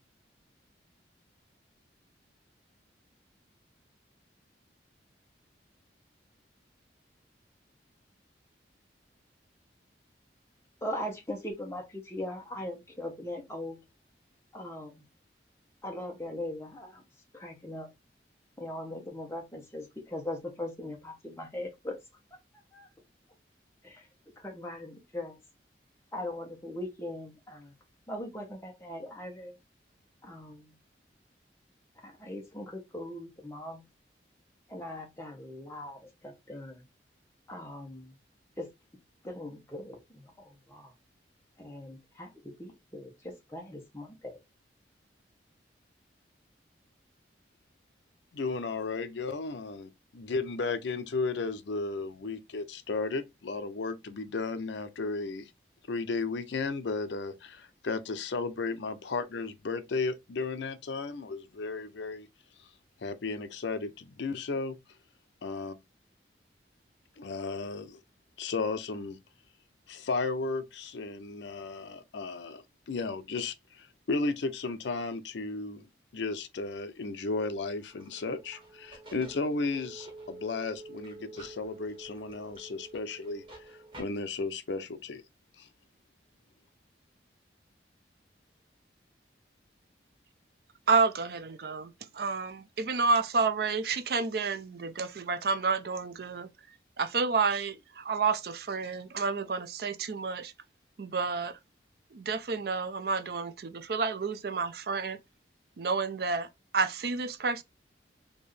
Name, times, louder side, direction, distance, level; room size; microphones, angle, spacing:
voice 1, 10.8-13.8 14.5-15.0 15.8-17.0 17.3-17.9 18.6-22.0 22.7-22.9 23.8-24.1 24.4-25.4 26.1-27.7 28.1-29.5 30.2-30.7 32.0-33.9 34.7-36.8 37.5-38.1 38.6-38.7 39.2-40.9 41.6-44.4, left 1 dB, 15° left, 1.0 m, -40 dB
voice 2, 48.3-55.5 55.9-62.3 63.0-64.8 65.4-65.7 67.2-68.0 68.4-69.2 69.9-75.9 76.1-83.4 83.7-85.2 85.6-85.7, left 3 dB, 75° left, 0.5 m, -34 dB
sound 1, 77.7-84.0, right 2 dB, 25° right, 1.6 m, -48 dB
voice 3, 90.9-96.5 97.0-100.5 101.0-101.6 102.1-105.2 105.8-106.5 106.7-107.6, right 4 dB, 55° right, 0.4 m, -30 dB
4.4 x 2.7 x 3.2 m
head